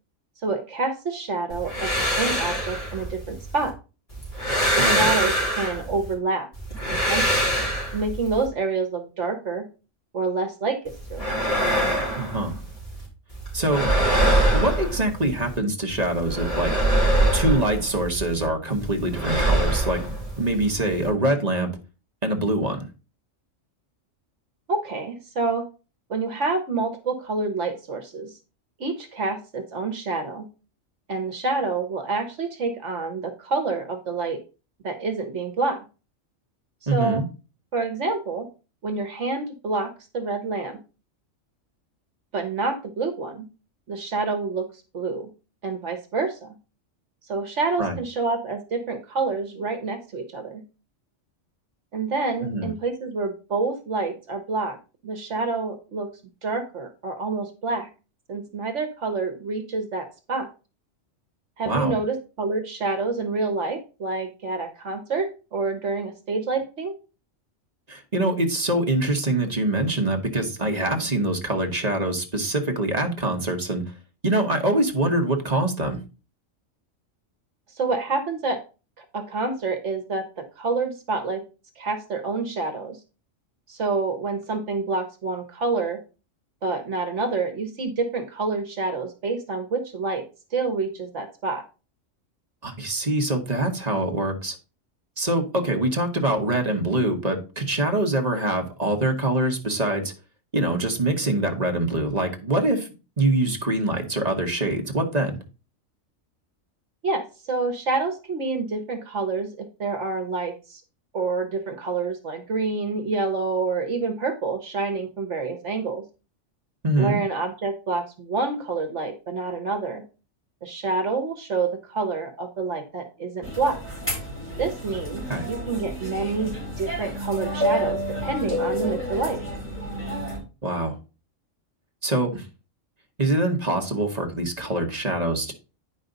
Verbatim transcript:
So it casts a shadow of the same object in a different spot. The shadows can overlap intensely, making those areas look darker or less light gets through. Uh-huh. So, what exactly happens to shadows if, like, two light sources are completely different colors? Like, maybe, say, a red lamp and a blue one. Okay, so when you have multiple colored light sources, each casts its own shadow, and the shadow will actually take on the color of the light that isn't being blocked. So, Mm-hmm. for example, when your hand blocks the red lamp, but not the blue one, the shadow looks blue, and vice versa. So shadows Right. can show up as different colors right next to each other. And then, in Mm-hmm. places where both lights are blocked, the shadow looks darker or almost black, since neither color reaches that spot. Have you Wow. noticed colored shadows in real life, like at a concert or during a stage lighting? You know, it's so interesting that you mentioned that because I have seen those colored shadows specifically at concerts, and, you know, I always wondered what caused them. So, what happens at a concert is that the colored spotlights cast their own shadows. So, when something blocks one color but not another, you see different colored shadows based on which light still reaches that spot. I see, so that's how it works. So, okay, we talked about red and blue, but could shadows ever have other colors besides, you know, just mixing that red and blue? Like, what if you use green lights or other shades? What then? Yes, so shadows can be in different colors if there are lights or different colors like green, yellow, or even purple shining from various angles. Where an Hmm. object blocks one colored light but not another, the shadow will show the color of the light that isn't blocked. This means Okay. you can get many different colored shadows depending on the mix of light. Wow. So, is it then possible for these colored shadows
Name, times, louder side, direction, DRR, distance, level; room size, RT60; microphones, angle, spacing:
voice 1, 0.4-3.7 4.7-6.5 6.9-9.7 10.1-11.3 24.7-25.6 26.1-28.3 28.8-30.5 31.1-34.4 34.8-35.8 36.9-37.2 37.7-38.5 38.8-40.8 42.3-43.5 43.9-44.7 44.9-45.3 45.6-46.6 47.3-50.6 51.9-54.8 55.0-56.1 56.4-57.9 58.3-60.5 61.6-66.9 77.8-78.6 79.0-81.4 81.8-83.0 83.7-86.0 86.6-90.2 90.5-91.6 107.0-110.8 111.1-116.0 117.0-120.0 120.6-123.8 124.6-129.4, right 3 dB, 65° right, 8 dB, 1.4 m, -27 dB
sound 1, 1.5-3.7 4.1-6.1 6.5-8.5 10.9-13.1 13.3-15.6 15.9-18.5 18.7-21.1, right 1 dB, 25° left, 4.2 m, -24 dB
voice 2, 4.8-5.1 12.2-12.6 13.5-14.0 14.5-16.7 17.3-20.1 20.4-21.7 22.2-22.9 36.9-37.2 47.8-48.0 52.4-52.7 61.7-61.9 67.9-73.8 74.2-76.0 92.6-94.6 95.2-100.1 100.5-102.9 103.2-105.4 116.8-117.2 125.3-125.5 130.6-131.0 132.0-132.5 133.2-135.5, right 1 dB, 30° right, 4 dB, 1.4 m, -24 dB
sound 2, 123.4-130.4, equal, 10° left, 3.9 m, -30 dB
9.4 x 5.5 x 3.9 m, 0.31 s
omnidirectional pair, 1.3 m